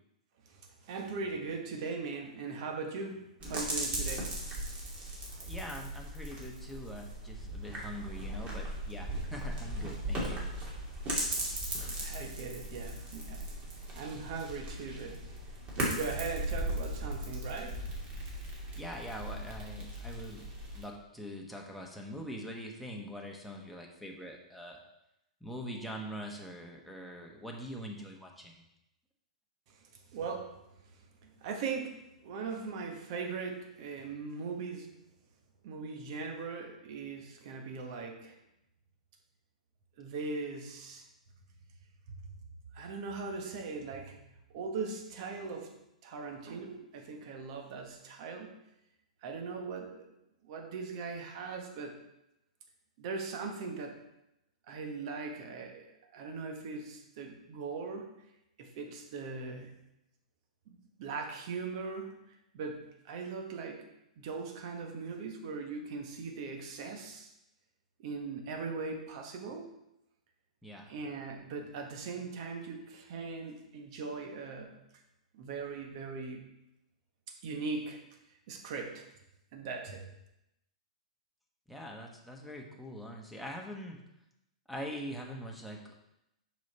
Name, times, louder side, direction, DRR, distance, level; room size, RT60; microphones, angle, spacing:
voice 1, 0.5-4.7 5.3-5.5 11.8-13.6 13.9-17.9 29.7-30.6 31.2-34.9 35.6-38.4 40.0-41.0 42.1-42.3 42.7-44.2 44.5-45.7 46.0-48.6 49.2-50.1 50.4-52.0 53.0-54.0 54.7-58.1 58.6-59.8 60.7-63.8 64.2-67.3 68.0-69.7 70.9-74.8 75.3-76.4 77.3-78.0 78.5-79.1 79.5-80.1, right 4 dB, 50° right, 4 dB, 1.4 m, -40 dB
sound 1, 3.4-20.8, right 1 dB, 30° right, 2.3 m, -38 dB
voice 2, 5.4-10.4 18.7-20.4 20.7-24.8 25.4-28.6 70.6-70.9 81.7-84.0 84.7-86.0, equal, ahead, -1 dB, 1.2 m, -43 dB
6.2 x 5.6 x 4.2 m, 0.86 s
hypercardioid pair, 120°, 4 cm